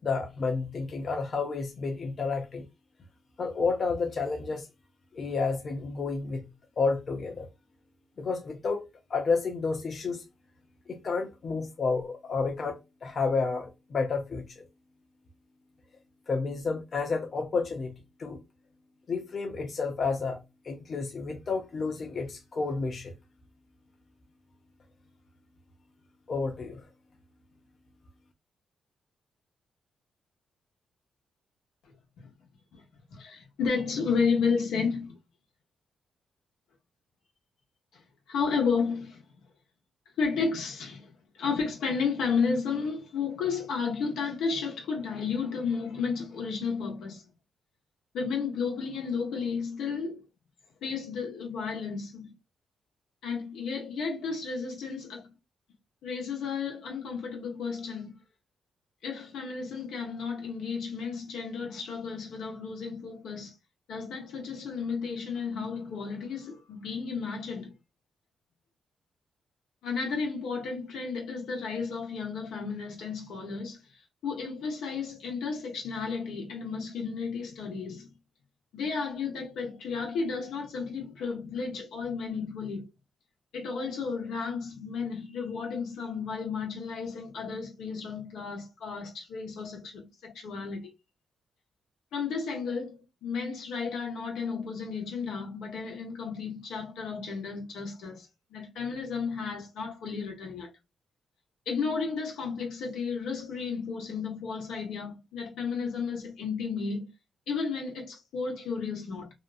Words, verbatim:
the man thinking or how he's been interacting or what are the challenges he has been going with altogether. Because without addressing those issues, he can't move forward or we can't have a better future. Feminism as an opportunity to reframe itself as a inclusive without losing its core mission. Over to you. That's very well said. However, critics of expanding feminism focus argue that the shift could dilute the movement's original purpose. Women globally and locally still face the violence, and yet, yet this resistance uh, raises an uncomfortable question. If feminism cannot engage men's gendered struggles without losing focus, does that suggest a limitation in how equality is being imagined? Another important trend is the rise of younger feminists and scholars who emphasize intersectionality and masculinity studies. They argue that patriarchy does not simply privilege all men equally, it also ranks men, rewarding some while marginalizing others based on class, caste, race, or sexu- sexuality. From this angle, men's rights are not an opposing agenda but an incomplete chapter of gender justice that feminism has not fully written yet. Ignoring this complexity risks reinforcing the false idea that feminism is anti male, even when its core theory is not.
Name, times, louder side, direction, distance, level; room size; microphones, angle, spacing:
voice 1, 0.0-2.7 3.4-4.7 5.1-6.5 6.8-7.5 8.2-8.8 9.1-10.2 10.9-14.6 16.3-18.4 19.1-23.1 26.3-26.8, left 4 dB, 50° left, 0.6 m, -30 dB
voice 2, 33.1-35.2 38.3-39.2 40.2-47.2 48.1-50.2 50.8-52.3 53.2-55.3 56.0-58.2 59.0-63.5 63.9-67.7 69.8-73.8 74.2-78.1 78.7-82.9 83.5-90.9 92.1-100.7 101.7-107.1 107.5-109.3, left 5 dB, 85° left, 1.1 m, -33 dB
2.7 x 2.4 x 2.4 m
cardioid pair, 80°, 0 cm